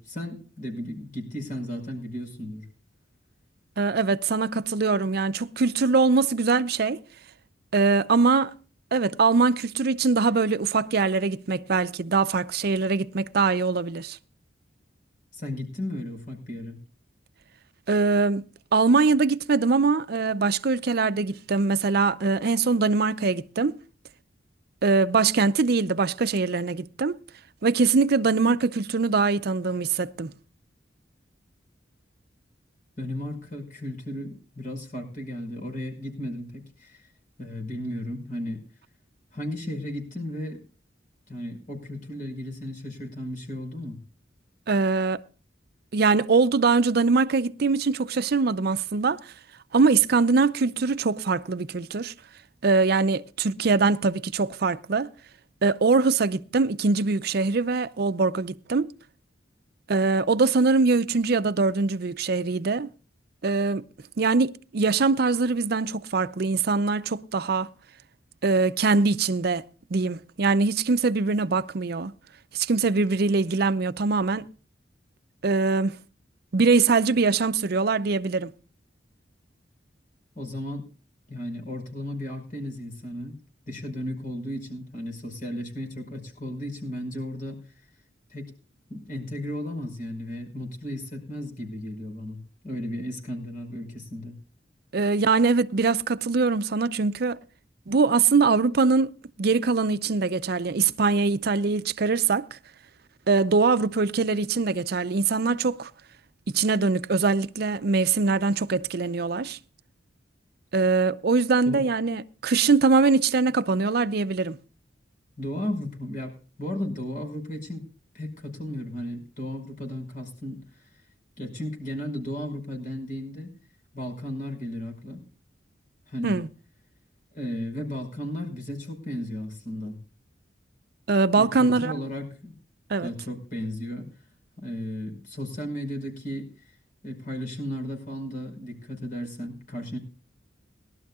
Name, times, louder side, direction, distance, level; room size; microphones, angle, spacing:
voice 1, 0.0-2.7 15.3-16.8 33.0-37.1 37.4-38.6 39.3-40.6 41.3-44.0 80.3-80.8 81.3-83.4 83.7-87.7 88.3-88.5 88.9-92.4 92.6-94.3 111.6-111.8 115.4-117.9 118.1-120.9 121.4-123.5 123.9-125.2 126.1-126.4 127.3-130.0 131.3-132.5 133.0-134.1 134.6-136.7 137.0-140.0, left 1 dB, 45° left, 5.1 m, -34 dB
voice 2, 3.8-7.0 7.7-8.5 8.9-14.2 17.9-18.5 18.7-23.8 24.8-27.2 27.6-30.3 44.7-45.2 45.9-49.2 49.7-52.1 52.6-55.1 55.6-58.9 59.9-62.9 63.4-63.8 64.2-67.7 68.4-69.6 69.9-72.1 72.5-74.5 75.4-75.9 76.5-78.5 94.9-97.4 97.9-102.5 103.3-105.9 106.5-109.6 110.7-114.6 126.2-126.5 131.1-131.9 132.9-133.1, right 4 dB, 55° right, 0.5 m, -22 dB
21.5 x 12.0 x 2.4 m
head